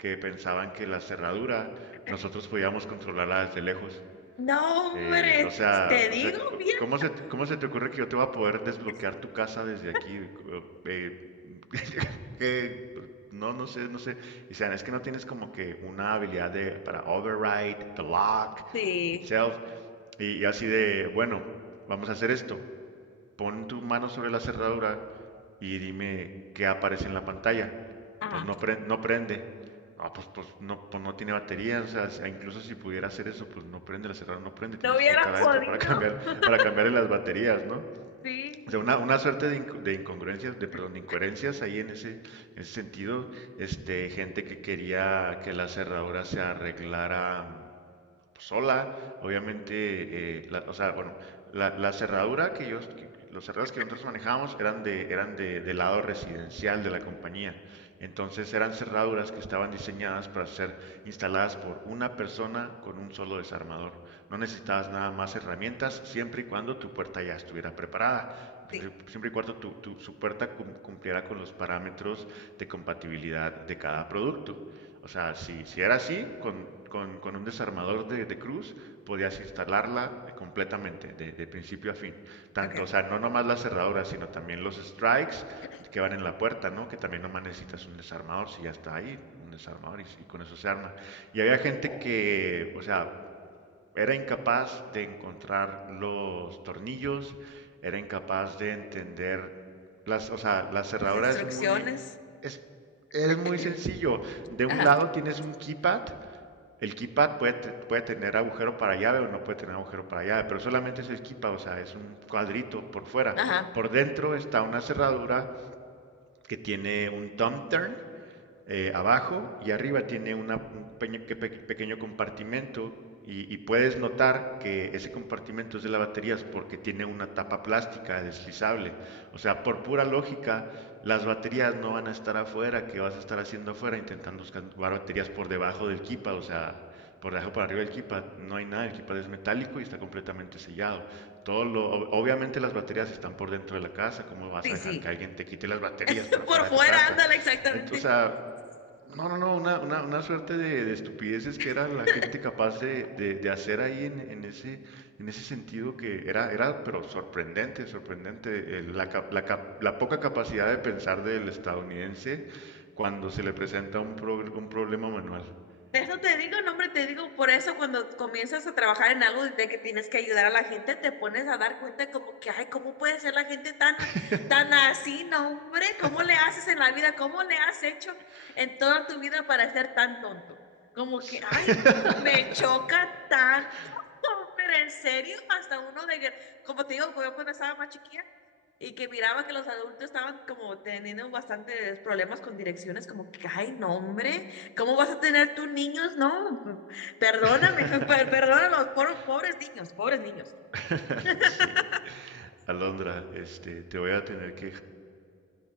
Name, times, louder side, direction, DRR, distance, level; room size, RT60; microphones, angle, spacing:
voice 1, 0.0-4.0 4.9-6.3 6.8-11.1 11.5-18.8 19.2-19.8 20.2-21.4 21.9-22.6 23.4-25.0 25.6-26.3 26.5-27.7 28.3-29.4 30.0-35.0 35.2-37.8 38.7-47.6 48.4-74.6 75.0-76.7 76.9-80.1 80.4-93.1 93.9-99.5 100.1-101.9 102.4-102.6 103.1-106.0 106.3-106.4 106.8-115.5 116.5-118.0 118.7-121.5 121.8-122.9 123.3-146.3 146.5-147.0 147.7-148.3 149.0-152.2 152.6-165.5 174.0-174.5 178.3-178.6 181.2-182.5 183.7-183.9 197.4-197.9 200.7-201.7 202.1-204.8, right 5 dB, 55° right, 12 dB, 0.4 m, -31 dB
voice 2, 4.4-5.5 5.9-6.8 18.7-19.3 28.2-28.5 34.8-36.5 38.2-38.7 68.7-68.8 82.7-82.8 101.0-102.0 103.6-103.7 104.7-104.9 113.4-113.7 144.6-145.0 146.1-148.0 151.6-151.7 152.1-152.2 165.9-174.1 174.5-178.2 178.4-180.4 181.0-181.7 182.3-186.3 186.7-187.9 188.1-188.2 188.8-200.4 201.2-202.0, left 8 dB, 60° left, 14 dB, 0.3 m, -27 dB
sound 1, 91.4-93.6 93.9-95.4 96.2-96.3 96.5-96.9 97.2-97.6 97.8-98.1 98.8-99.8 100.0-100.9 101.2-101.3 101.7-102.0 102.5-102.8, equal, 10° right, 1.9 m, -51 dB
12.0 x 10.0 x 3.7 m, 2.4 s
head